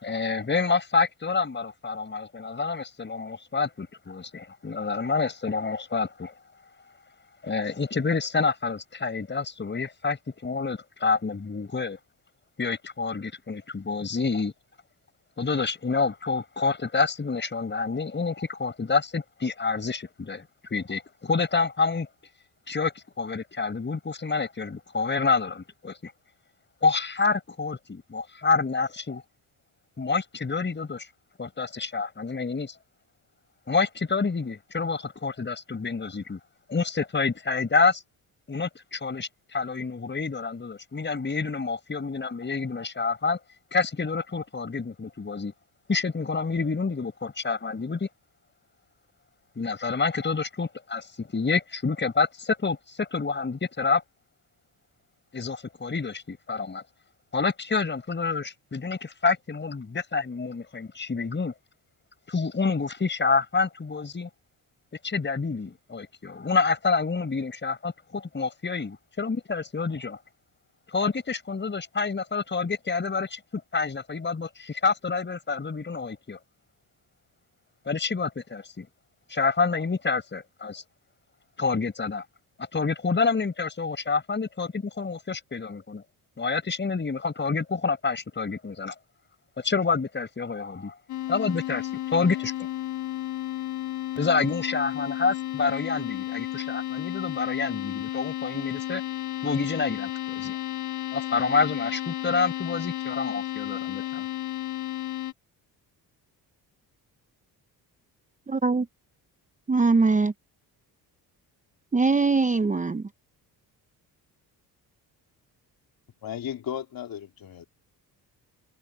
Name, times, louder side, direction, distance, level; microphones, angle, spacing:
voice 1, 0.0-6.3 7.4-12.0 12.6-14.5 15.4-20.5 20.7-22.1 22.7-26.1 26.8-29.2 30.0-31.1 31.4-32.7 33.7-36.4 36.7-38.0 38.5-43.4 43.7-45.5 45.9-48.1 49.6-54.0 55.3-56.8 57.3-61.5 62.3-64.3 65.0-70.2 70.9-76.4 77.9-78.9 79.3-80.8 81.6-82.2 82.7-86.0 86.4-88.9 89.6-90.9 91.3-92.5 94.2-99.0 99.4-100.6 101.1-104.2, left 4 dB, 30° left, 5.2 m, -28 dB
sound 1, 91.1-105.3, left 14 dB, 80° left, 3.0 m, -33 dB
voice 2, 108.5-108.9 109.7-110.3 111.9-113.1, right 4 dB, 20° right, 0.9 m, -22 dB
voice 3, 116.2-117.7, left 10 dB, 65° left, 3.8 m, -35 dB
cardioid pair, 105°, 38 cm